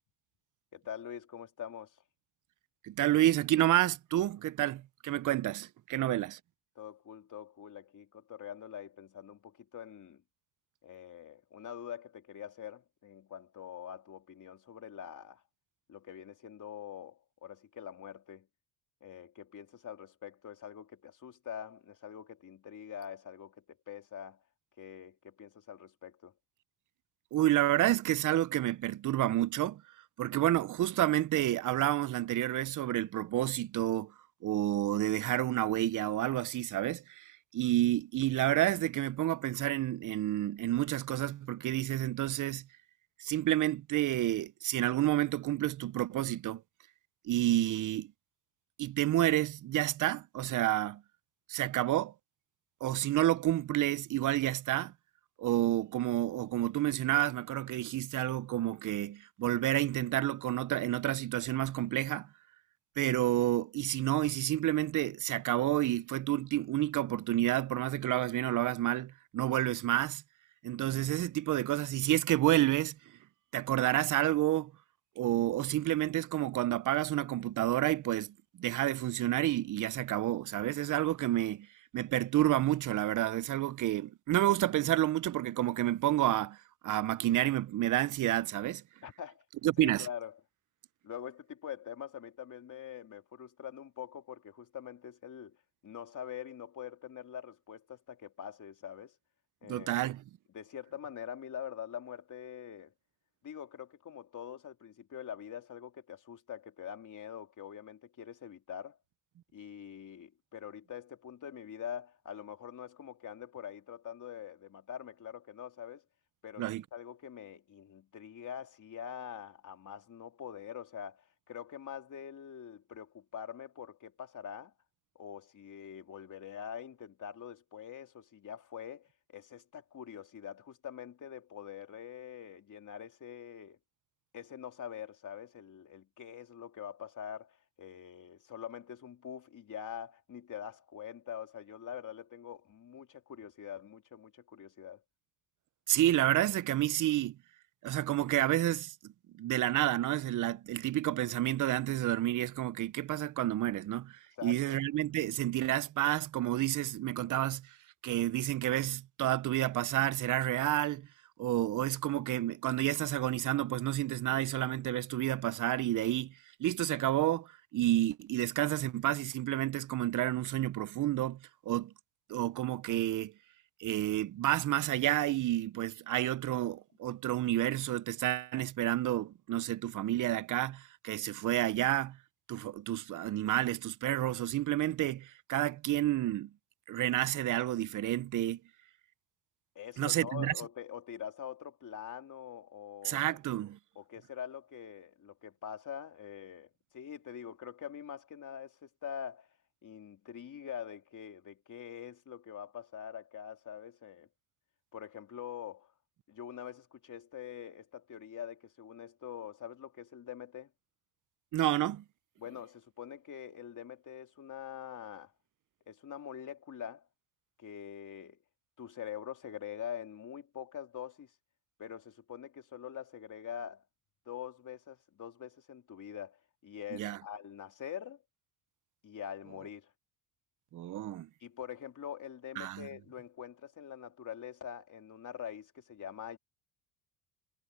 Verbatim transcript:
¿Qué tal, Luis? ¿Cómo estamos? ¿Qué tal, Luis? Aquí nomás. ¿Tú qué tal? ¿Qué me cuentas? ¿Qué novelas? Todo cool, todo cool. Aquí cotorreándola y pensando un poquito en eh, una duda que te quería hacer en cuanto a tu opinión sobre la, lo que viene siendo ahora sí que la muerte. Eh, ¿qué piensas al respecto? ¿Es algo que te asusta? ¿Es algo que te intriga? ¿Es algo que te pesa? ¿Qué, qué piensas al respecto? Uy, la verdad es que es algo que me perturba mucho, porque bueno, justamente hablábamos la anterior vez sobre el propósito o de dejar una huella o algo así, ¿sabes? Y, y la verdad es de que me pongo a pensar en, en, en muchas cosas porque dices entonces, simplemente si en algún momento cumples tu propósito y, y te mueres, ya está, o sea, se acabó, o si no lo cumples, igual ya está. O como, o como tú mencionabas, me acuerdo que dijiste algo como que volver a intentarlo con otra, en otra situación más compleja, pero y si no, y si simplemente se acabó y fue tu ulti- única oportunidad, por más de que lo hagas bien o lo hagas mal, no vuelves más. Entonces, ese tipo de cosas, y si es que vuelves, te acordarás algo, o, o simplemente es como cuando apagas una computadora y pues deja de funcionar y, y ya se acabó, ¿sabes? Es algo que me, me perturba mucho, la verdad. Es algo que no me gusta pensarlo mucho porque como que me pongo a, a maquinear y me, me da ansiedad, ¿sabes? ¿Qué Sí, opinas? claro. Luego este tipo de temas a mí también me, me frustran un poco porque justamente es el no saber y no poder tener la respuesta hasta que pase, ¿sabes? Eh, Total. de cierta manera a mí la verdad la muerte, digo, creo que como todos al principio de la vida es algo que te asusta, que te da miedo, que obviamente quieres evitar. Y, pero ahorita este punto de mi vida a lo mejor no es como que ande por ahí tratando de, de matarme, claro que no, ¿sabes? Pero sí es Lógico. algo que me intriga así a, a más no poder, o sea, creo que más del preocuparme por qué pasará o si volveré a intentarlo después o si ya fue, es esta curiosidad justamente de poder eh, llenar ese, ese no saber, ¿sabes? El, el qué es lo que va a pasar, eh, solamente es un puff y ya ni te das cuenta, o sea, yo la verdad le tengo mucha curiosidad, mucha, mucha curiosidad. Sí, la verdad es de que a mí sí, o sea, como que a veces de la nada, ¿no? Es el, la- el típico pensamiento de antes de dormir y es como que, ¿qué pasa cuando mueres, no? Y dices, Exacto. ¿realmente sentirás paz? Como dices, me contabas que dicen que ves toda tu vida pasar, ¿será real? O, o es como que me- cuando ya estás agonizando, pues no sientes nada y solamente ves tu vida pasar y de ahí, listo, se acabó y, y descansas en paz y simplemente es como entrar en un sueño profundo o, o como que eh, vas más allá y pues hay otro, otro universo, te están esperando, no sé, tu familia de acá que se fue allá, tu fa- tus animales, tus perros, o simplemente cada quien renace de algo diferente. No Eso, sé, ¿no? tendrás... O te, o te irás a otro plano, o, Exacto. o qué será lo que, lo que pasa. Eh, sí, te digo, creo que a mí más que nada es esta intriga de que, de qué es lo que va a pasar acá, ¿sabes? Eh, por ejemplo, yo una vez escuché este, esta teoría de que según esto, ¿sabes lo que es el D M T? No, no. Bueno, se supone que el D M T es una, es una molécula que tu cerebro segrega en muy pocas dosis, pero se supone que solo la segrega dos veces, dos veces en tu vida, y es Ya. al nacer y al Oh, morir. oh. Y por ejemplo, el Ah, D M T lo encuentras en la naturaleza en una raíz que se llama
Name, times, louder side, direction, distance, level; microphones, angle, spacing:
voice 1, 0.7-1.9 6.0-6.1 6.7-10.2 10.8-15.4 15.9-18.5 19.0-23.5 23.9-24.4 24.8-26.3 89.0-89.4 89.8-90.3 91.0-95.5 95.8-99.1 99.6-99.9 100.5-102.9 103.4-109.0 109.5-116.0 116.4-124.7 125.1-133.8 134.3-145.0 154.4-154.8 189.7-193.4 193.9-196.7 196.9-199.5 199.8-204.3 204.9-205.9 206.3-210.7 212.4-215.3 215.9-217.0 217.6-218.4 218.8-221.3 221.8-223.8 224.3-228.2 229.0-229.9 231.4-236.4, left 9 dB, 40° left, 3.3 m, -44 dB
voice 2, 2.8-6.4 27.3-29.8 30.2-34.1 34.4-42.7 43.2-46.6 47.2-48.1 48.8-51.0 51.5-52.1 52.8-54.9 55.4-62.3 63.0-70.2 70.6-72.9 73.5-74.7 75.2-81.7 81.9-86.6 86.8-88.8 89.6-90.1 99.6-100.2 116.6-116.8 145.9-147.4 147.8-148.9 149.3-157.8 158.0-161.1 161.4-166.3 166.6-171.4 171.7-171.9 172.3-173.3 173.8-182.2 182.5-186.5 186.9-188.6 190.0-190.5 193.0-193.8 211.5-212.0 226.9-227.2 230.7-231.3 232.6-232.9, right 14 dB, 45° right, 0.7 m, -30 dB
supercardioid pair, 95°, 45 cm